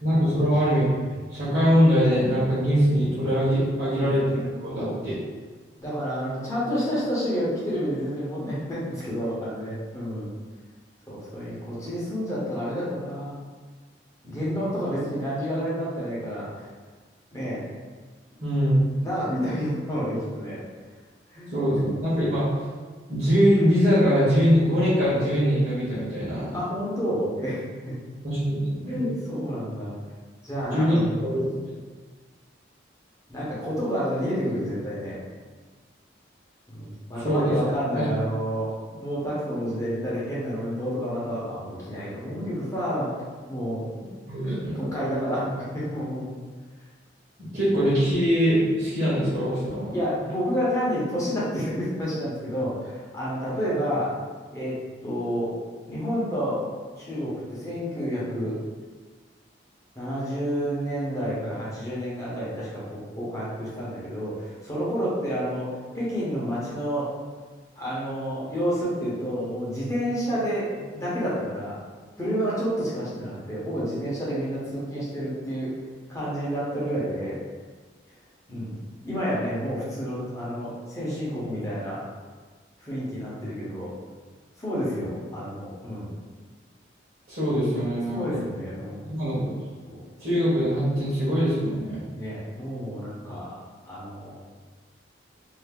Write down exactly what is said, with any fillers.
なんかそれもある意味、社会問題でなんかニュースに取り上げ、上げられてるところがあって、だから、あの、ちゃんとした人たちが来てる分には全然問題ないんですけど、あのね、うん。そう、それにこっちに住んじゃったらあれだろうな。言論とか別にがんじがらめになってないから、ねうん、え、なあ、みたいなのね、きっとね。そうですね。なんか今、じゅうビザがじゅうねん、ごねんからじゅうねん延びたみたいな、あ、本当え、らしいですね。そうなんだ。じゃあ、なんか、じゅうにねんかですね。なんかことが見えてくるよ、絶対ね。うん、まだわけそうですよわかんない。あね。の、もう立つと同時でみんなで変な運動とかなんか、まあ、起きないと思うけどさ、もそうですう、都ね。会だから、もう、結構歴史好きなんですか、大島は。いや、僕が単に年だっていう話なんですけど、あの、例えば、えっと、日本と中国ってせんきゅうひゃくななじゅうねんだいからはちじゅうねんあたりに確か国交回復したんだけど、その頃ってあの、北京の街の、あの、様子っていうと、もう自転車でだけだったから、車がちょっとしか走ってなくて、ほぼ自転車でみんな通勤してるっていう感じだったぐらいで、うん。今やね、もう普通の、あの、先進国みたいな雰囲気になってるけど、そうですよ。あの、うん。そうですよそうですね。よね。うん。今のそ中国の発展すごいですもんね。うね、もうなんか、あの、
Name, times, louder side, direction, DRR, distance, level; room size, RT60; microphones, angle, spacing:
voice 1, 0.0-5.1 18.4-18.8 21.5-22.4 23.1-26.6 28.2-29.0 30.7-31.8 37.2-37.5 37.9-38.0 44.3-44.7 47.4-49.9 87.3-88.2 89.0-89.4 90.2-92.0, equal, 55° right, -12 dB, 1.1 m, -22 dB
voice 2, 5.8-10.3 11.1-13.4 14.2-16.7 17.3-17.6 19.0-20.6 21.3-22.0 26.5-27.9 28.9-30.0 30.4-31.5 33.3-35.2 36.7-43.1 43.5-43.9 44.4-46.3 47.4-47.6 49.9-54.1 54.5-55.5 55.9-56.6 57.0-58.5 59.9-65.7 65.9-67.1 67.8-71.7 72.2-75.7 76.1-77.3 78.5-78.8 79.0-82.0 82.8-83.9 84.6-86.1 88.1-89.1 89.4-89.5 89.9-90.0 92.2-93.6 93.9-94.4, equal, 15° left, -8 dB, 0.9 m, -29 dB
2.7 x 2.6 x 3.6 m, 1.4 s
head